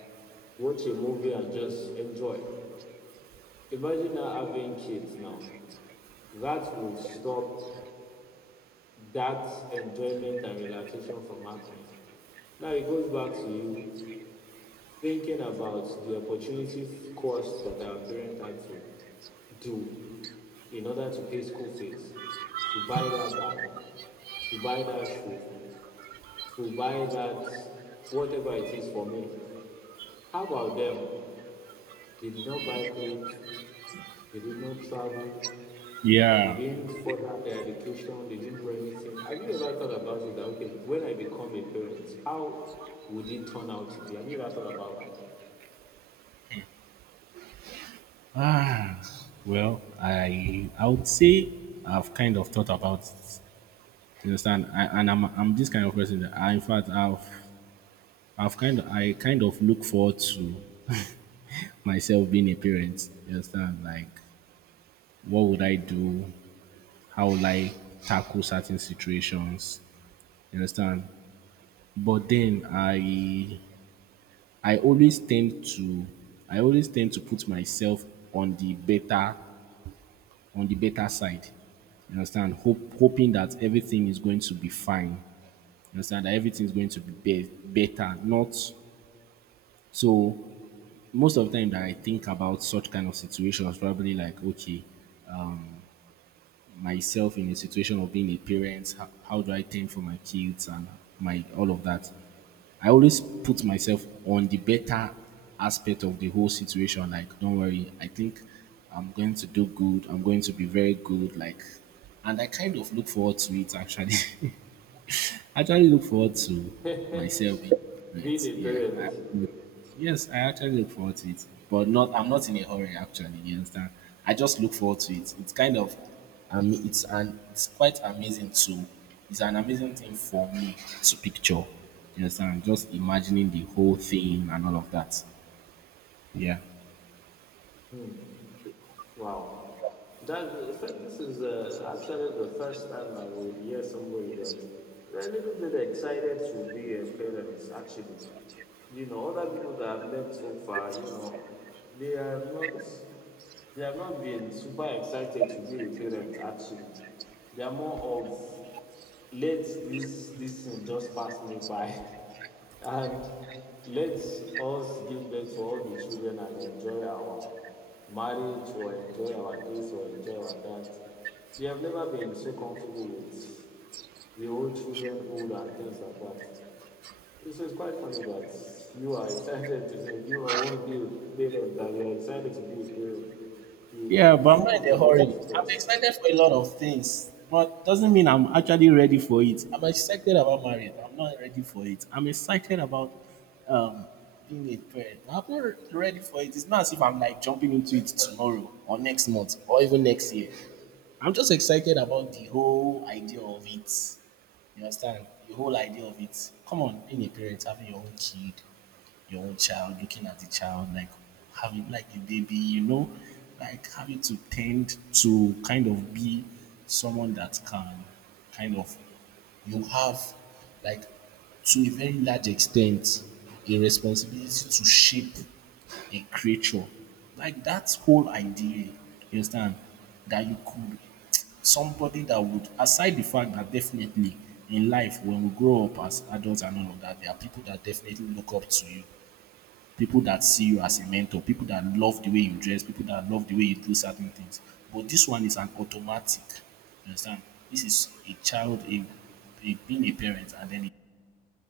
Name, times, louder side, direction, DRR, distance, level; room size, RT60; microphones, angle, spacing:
voice 1, 0.6-2.4 3.7-5.4 6.3-7.5 9.0-11.9 12.6-13.9 15.0-18.9 19.6-19.9 20.7-22.1 22.7-23.6 24.5-25.4 26.6-27.7 28.1-29.3 30.3-31.0 32.2-33.2 34.3-35.4 36.4-42.6 43.1-45.1 116.8-117.3 118.2-119.0 137.9-138.2 139.2-139.5 140.2-144.5 145.1-148.2 148.9-151.4 151.9-153.0 153.8-156.9 157.5-158.3 159.3-162.0 162.8-163.2 163.9-167.5 168.1-170.9 171.6-173.6 174.4-176.4 177.4-181.1 181.4-183.3 183.9-184.3 184.6-185.2 185.5-185.6, left 1 dB, 5° left, 1 dB, 3.6 m, -34 dB
voice 2, 22.2-23.7 24.3-25.1 26.4-26.5 32.5-34.1 35.1-35.5 36.0-36.6 39.2-39.3 39.5-39.7 44.7-44.8 46.5-46.6 47.7-47.9 48.4-49.1 49.5-51.5 51.8-53.0 54.2-57.2 58.4-60.6 60.9-61.1 61.5-62.9 63.3-64.0 65.3-66.3 67.2-67.7 68.0-69.7 70.5-71.0 72.0-73.6 74.6-76.1 76.5-78.0 78.3-79.3 80.6-81.4 82.1-85.2 85.9-88.7 90.0-90.3 91.1-94.8 95.3-95.7 96.8-98.8 99.3-100.9 101.2-102.0 102.8-104.0 104.3-105.1 105.6-108.3 108.9-111.5 112.2-114.5 115.1-116.7 117.1-117.8 118.1-118.3 118.6-119.5 120.0-121.4 121.7-123.9 124.3-125.2 125.6-125.9 126.5-128.9 129.3-131.6 132.2-135.2 136.3-136.6 152.6-152.7 179.3-179.4 180.5-180.7 184.1-187.2 187.5-193.1 193.7-194.0 194.5-200.5 201.2-202.3 202.5-204.1 204.8-205.2 205.6-208.5 209.3-211.1 211.6-213.1 213.6-214.9 215.1-216.4 216.9-218.0 218.6-218.8 219.7-220.3 220.8-221.0 221.7-223.2 223.7-225.4 225.9-226.9 227.4-228.9 229.3-229.7 230.3-231.0 231.3-234.3 234.7-237.3 237.7-239.0 240.0-244.3 244.9-246.4 247.2-247.4 247.7-248.1 248.4-249.1 249.6-250.9, right 15 dB, 65° right, 20 dB, 0.5 m, -26 dB
24.5 x 20.5 x 6.8 m, 2.4 s
cardioid pair, 110°, 17 cm